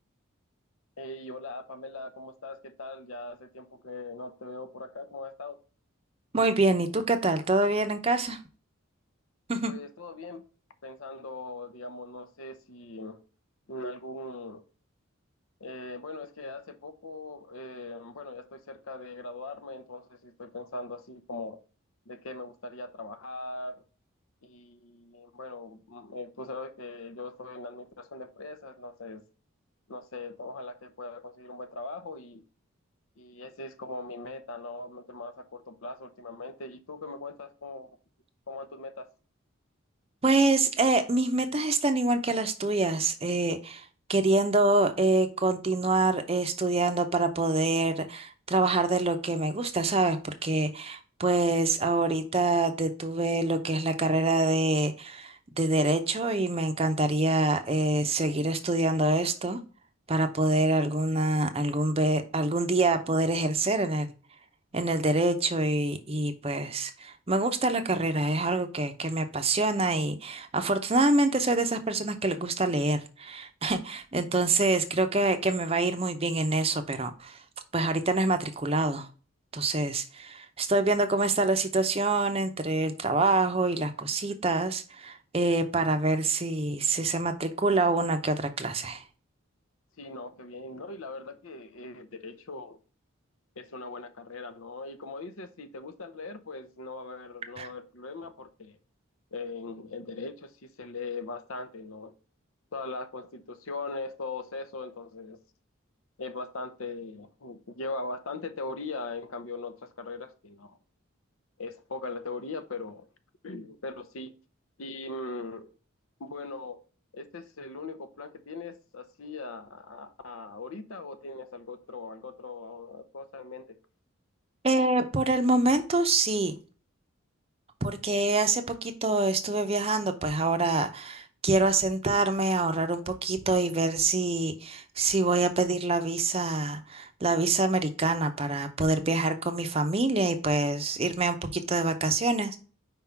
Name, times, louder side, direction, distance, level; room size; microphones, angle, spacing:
voice 1, 1.0-5.6 9.7-10.4 10.8-13.2 13.7-14.6 15.6-21.6 22.1-23.8 24.4-29.2 29.9-32.4 33.2-37.9 38.5-39.1 90.0-92.8 93.6-98.8 99.3-102.1 102.7-105.4 106.2-110.8 111.6-113.1 113.4-114.3 114.8-115.7 116.2-116.8 117.1-123.8, left 3 dB, 80° left, 0.8 m, -40 dB
voice 2, 6.3-8.4 9.5-9.7 40.2-59.6 60.1-64.1 64.7-77.4 77.7-79.1 79.5-89.0 97.6-97.7 124.6-126.5 127.8-142.6, right 2 dB, 30° right, 0.6 m, -26 dB
5.2 x 3.6 x 5.6 m
head